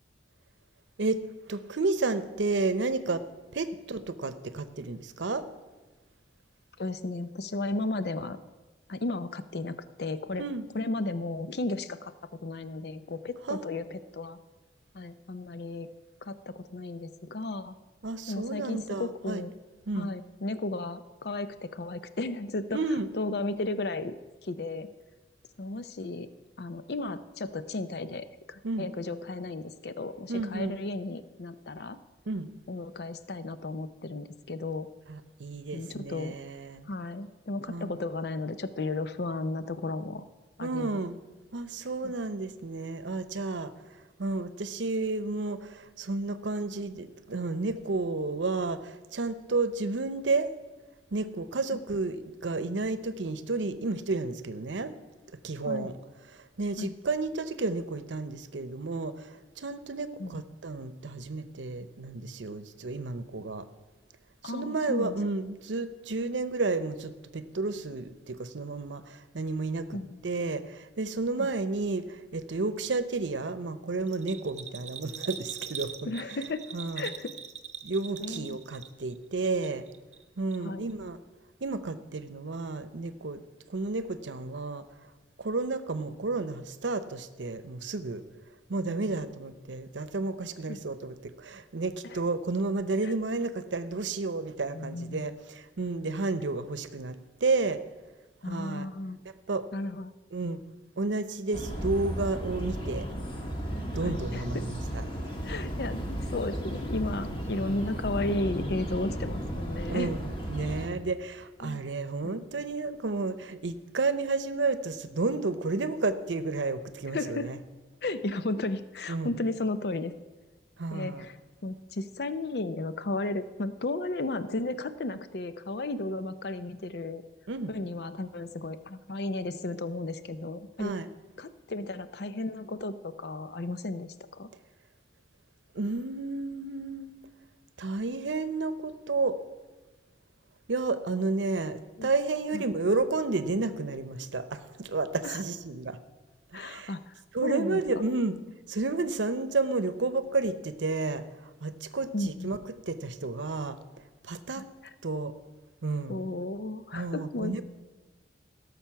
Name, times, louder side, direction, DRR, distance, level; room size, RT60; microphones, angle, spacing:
voice 1, 1.5-3.2 3.5-5.4 10.4-10.7 13.5-13.6 18.0-19.4 19.9-20.1 22.7-23.1 28.6-28.9 30.3-30.8 32.3-32.5 35.1-36.9 37.7-37.9 40.6-41.2 41.5-43.7 44.2-50.5 51.1-54.9 55.4-55.9 56.6-63.6 64.4-70.0 70.2-76.4 76.7-77.1 77.8-79.8 80.4-81.2 81.6-83.4 83.7-84.8 85.4-88.2 88.7-97.2 97.4-97.8 98.4-98.9 99.5-99.6 100.3-100.6 101.0-103.1 103.9-105.0 109.9-117.6 119.1-119.3 120.8-121.3 127.5-127.7 130.8-131.1 135.7-137.1 137.8-139.4 140.7-146.0 146.5-146.9 147.3-148.4 148.7-151.2 151.6-152.6 152.9-153.8 154.2-154.7 155.0-155.3 155.8-156.2 156.9-157.6, right 3 dB, 85° right, 12 dB, 0.8 m, -31 dB
voice 2, 6.8-8.4 8.9-10.4 10.7-14.4 14.9-15.9 16.2-17.7 18.3-19.5 20.0-22.8 23.1-24.1 24.4-24.9 25.6-26.3 26.6-32.0 32.7-34.9 35.7-36.3 36.9-40.2 40.6-41.0 42.0-42.1 55.7-55.9 56.8-56.9 60.2-60.4 64.4-65.2 69.9-70.2 71.4-71.5 76.1-77.3 78.2-78.6 80.6-80.8 88.8-89.1 90.7-90.8 92.0-92.2 93.0-93.1 94.7-95.3 98.4-99.2 99.7-100.1 104.0-104.5 105.4-110.1 111.6-111.8 112.2-112.3 117.1-117.5 118.0-120.1 120.9-121.4 121.6-127.2 127.7-130.9 131.4-134.5 142.0-142.1 142.5-142.6 145.2-145.4 146.5-147.1 147.4-147.8 152.1-152.5 154.6-154.7 156.1-157.5, left 2 dB, 60° left, 12 dB, 0.6 m, -34 dB
Bell, 74.1-79.2 79.4-80.2 80.5-80.6, right 8 dB, 40° right, 0.7 m, -41 dB
sound 1, 101.5-110.9, equal, 25° left, 1.5 m, -34 dB
16.5 x 6.7 x 5.7 m, 1.3 s
head